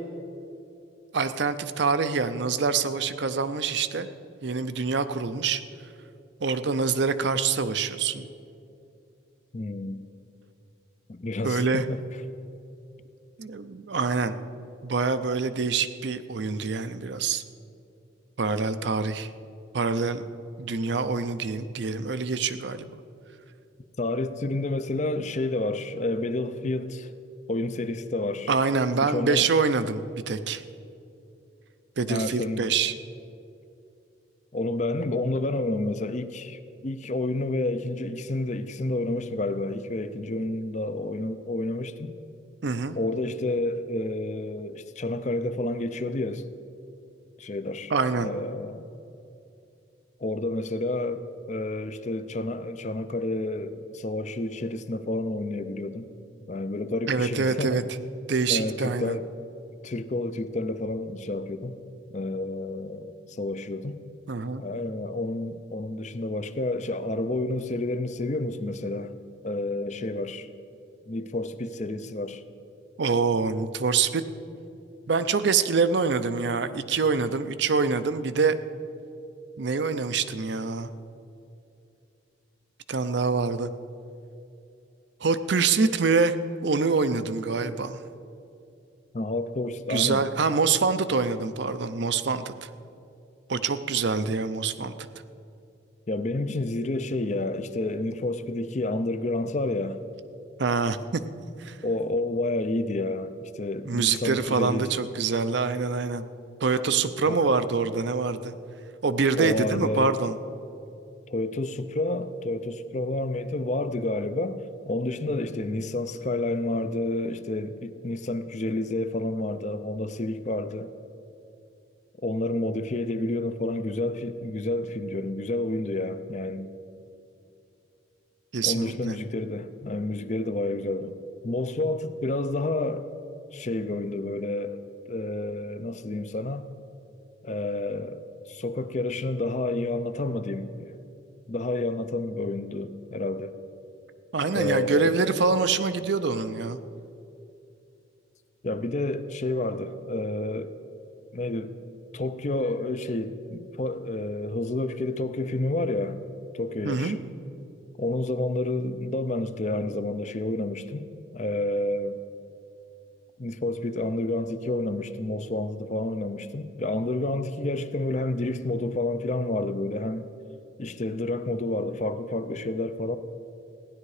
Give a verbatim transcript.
Alternatif tarih yani Naziler savaşı kazanmış işte. Yeni bir dünya kurulmuş. Orada Nazilere karşı savaşıyorsun. Hmm. Biraz Böyle aynen baya böyle değişik bir oyundu yani biraz. Paralel tarih, paralel dünya oyunu diyelim, diyelim. Öyle geçiyor galiba. tarih türünde mesela şey de var. e, Battlefield oyun serisi de var. Aynen Hiç ben beşi onu oynadım bir tek. ha, Battlefield sen beş. onu beğendin mi? Onu da ben oynadım mesela. İlk ilk oyunu veya ikinci ikisini de ikisini de oynamıştım galiba. İlk veya ikinci oyunu da oyna, oynamıştım. Hı hı. Orada işte e, işte Çanakkale'de falan geçiyordu ya şeyler. E, Aynen. Orada mesela e, işte Çana, Çanakkale Savaşı içerisinde falan oynayabiliyordum. Yani böyle garip bir Evet şeydi evet ama evet. yani Değişikti Türkler aynen. Türk ol Türklerle falan şey yapıyordum. E, savaşıyordum. Hı hı. Yani onun onun dışında başka şey araba oyunu serilerini seviyor musun mesela? E, şey var. Need for Speed serisi var. O Need for Speed. Ben çok eskilerini oynadım ya. iki oynadım, üç oynadım. Bir de neyi oynamıştım ya? Bir tane daha vardı. Hot Pursuit mi ne? Onu oynadım galiba. Ha, Hot Pursuit aynen. Güzel. Ha Most Wanted oynadım pardon. Most Wanted. O çok güzeldi ya Most Wanted. Ya benim için zirve şey ya işte Need for Speed iki Underground var ya Ha. o, o bayağı iyiydi ya. İşte Need for Müzikleri Speed'e falan da bir çok güzeldi. Aynen aynen. Toyota Supra mı vardı orada ne vardı? O o birdeydi değil mi? vardı. Pardon. Toyota Supra, Toyota Supra var mıydı? Vardı galiba. Onun dışında da işte Nissan Skyline vardı, işte Nissan üç yüz elli Z falan vardı, Honda Civic vardı. Onları modifiye edebiliyordum falan. Güzel film, güzel bir film diyorum. Güzel oyundu ya. Yani onun dışında Kesinlikle. müzikleri de, yani müzikleri de bayağı güzeldi. Most Wanted biraz daha şey bir oyundu böyle e, nasıl diyeyim sana E, sokak yarışını daha iyi anlatan mı diyeyim? Daha iyi anlatan bir oyundu herhalde. Aynen ya E, görevleri falan hoşuma gidiyordu onun ya. Ya bir de şey vardı. E, neydi? Tokyo şey po- e, Hızlı ve Öfkeli Tokyo filmi var ya. Tokyo Hı hı. Yarışı. Onun zamanlarında ben işte aynı zamanda şey oynamıştım. Ee, Need for Speed Underground iki oynamıştım. Most Wanted'ı falan oynamıştım. Ya Underground iki gerçekten böyle hem drift modu falan filan vardı böyle hem işte drag modu vardı. Farklı farklı şeyler falan.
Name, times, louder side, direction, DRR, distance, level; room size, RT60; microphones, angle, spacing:
voice 1, 1.1-4.1 4.4-5.6 6.4-8.3 11.4-11.8 13.4-14.4 14.8-17.4 18.4-19.3 19.7-20.2 20.6-23.0 28.5-30.6 32.0-32.9 42.6-43.0 47.9-48.3 57.1-57.8 58.3-59.2 64.3-64.6 73.0-74.2 75.1-78.6 79.6-80.9 82.9-83.7 85.2-86.4 86.6-88.0 89.9-92.7 93.5-94.9 100.6-101.2 101.6-101.8 103.9-106.2 106.6-108.5 109.0-110.4 128.5-129.2 144.3-146.8 156.8-157.2, right 4 dB, 60° right, 12 dB, 0.5 m, -25 dB
voice 2, 9.5-10.0 11.1-12.0 24.0-27.1 27.5-28.5 29.0-29.5 32.1-32.7 34.5-42.1 42.9-46.4 47.4-47.9 48.2-48.8 50.2-56.1 56.5-57.9 58.5-59.3 59.8-61.8 62.1-64.0 64.6-69.1 69.4-70.5 71.1-72.4 89.1-90.3 96.1-100.0 101.8-105.0 107.3-107.4 109.3-110.1 111.3-120.9 122.2-126.7 128.6-131.2 131.4-133.1 133.5-134.8 135.1-136.7 137.4-138.2 138.5-140.9 141.5-143.5 144.5-145.2 148.6-150.7 151.3-151.8 152.1-156.2 156.5-157.2 158.0-161.1 161.3-162.2 163.4-170.3 170.8-173.2, left 2 dB, 35° left, 11 dB, 0.5 m, -29 dB
16.0 x 10.5 x 4.9 m, 2.7 s
head